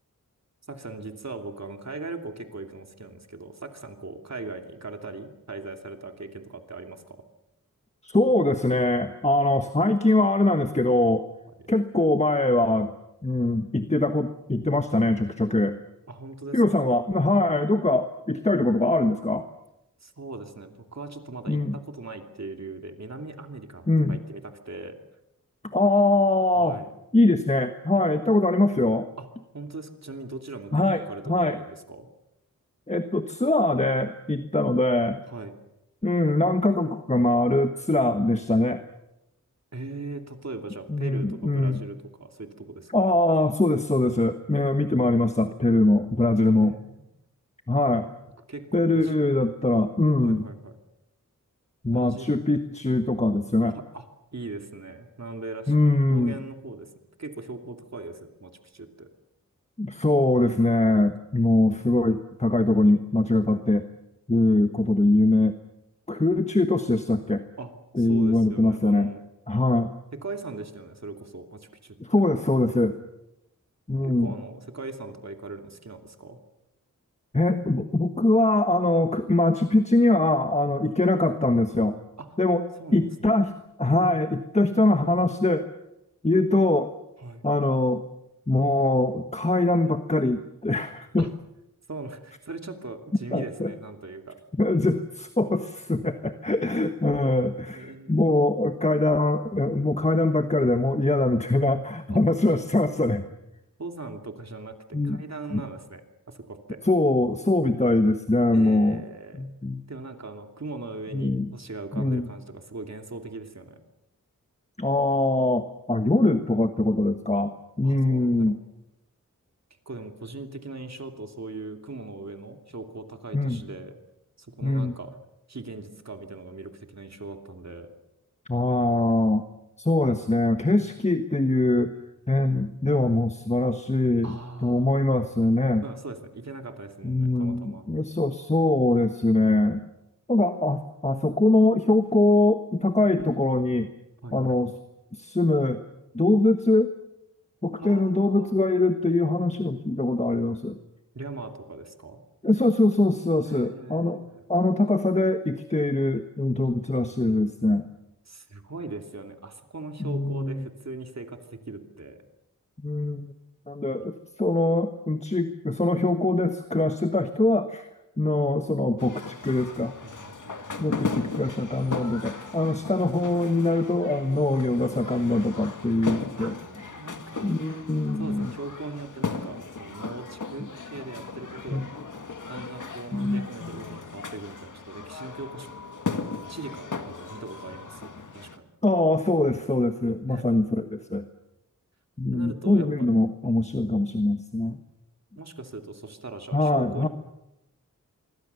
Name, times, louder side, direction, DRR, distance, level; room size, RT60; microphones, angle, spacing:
voice 1, 0.7-7.2 16.1-16.6 20.0-25.0 26.5-26.9 29.2-29.3 29.5-32.1 35.3-35.5 39.7-43.0 46.4-47.0 48.5-49.1 50.2-50.8 51.9-52.4 53.7-54.1 54.3-55.7 56.1-56.9 57.2-59.1 61.7-61.8 67.6-69.2 70.1-72.3 74.0-76.4 82.2-82.3 82.8-83.1 87.2-87.5 91.2-91.3 91.9-94.4 97.7-98.3 102.1-102.2 103.8-106.0 106.3-106.8 108.5-109.5 109.9-113.8 117.8-118.5 119.7-124.0 124.4-125.2 125.5-127.9 134.2-134.9 135.8-137.9 144.2-144.6 147.8-148.5 151.1-152.2 153.5-154.5 158.3-162.2 170.0-170.9 176.4-177.4 178.2-181.8 182.5-185.7 186.1-188.7 190.3-190.5 192.3-193.1 195.4-197.1, right 3 dB, 55° right, 5 dB, 2.7 m, -39 dB
voice 2, 8.0-11.2 11.7-12.9 13.2-15.8 16.5-19.5 21.5-21.7 23.9-24.2 25.6-26.8 27.1-29.1 30.7-31.0 31.3-31.6 32.9-35.2 36.0-38.8 40.9-41.8 42.9-46.8 47.7-48.1 48.7-50.4 51.8-53.8 55.7-56.3 59.8-63.8 64.3-65.5 66.1-67.4 67.9-69.1 69.5-69.9 72.0-73.0 73.9-74.3 77.3-82.0 82.4-83.5 83.8-85.7 86.2-86.9 87.4-88.0 88.5-91.3 93.3-93.7 94.6-103.2 104.9-105.2 105.5-105.6 106.9-109.0 109.4-109.8 111.1-111.5 111.9-112.3 114.8-118.5 123.3-123.6 124.6-124.9 128.5-129.4 129.8-131.9 132.3-134.3 134.6-135.8 137.0-139.8 140.3-143.9 144.3-144.7 145.1-145.8 146.1-146.9 147.6-150.8 152.4-154.2 154.5-157.9 160.0-160.6 162.8-163.3 163.7-167.9 168.2-169.9 170.8-176.5 177.4-178.5 181.7-181.8 183.1-183.5 188.8-191.2 192.2-194.8 196.5-197.1, left 2 dB, 20° left, 8 dB, 1.3 m, -23 dB
sound 1, 169.0-188.6, left 4 dB, 65° left, 1.8 m, -36 dB
26.0 x 23.0 x 7.0 m, 0.87 s
wide cardioid pair, 90°, 33 cm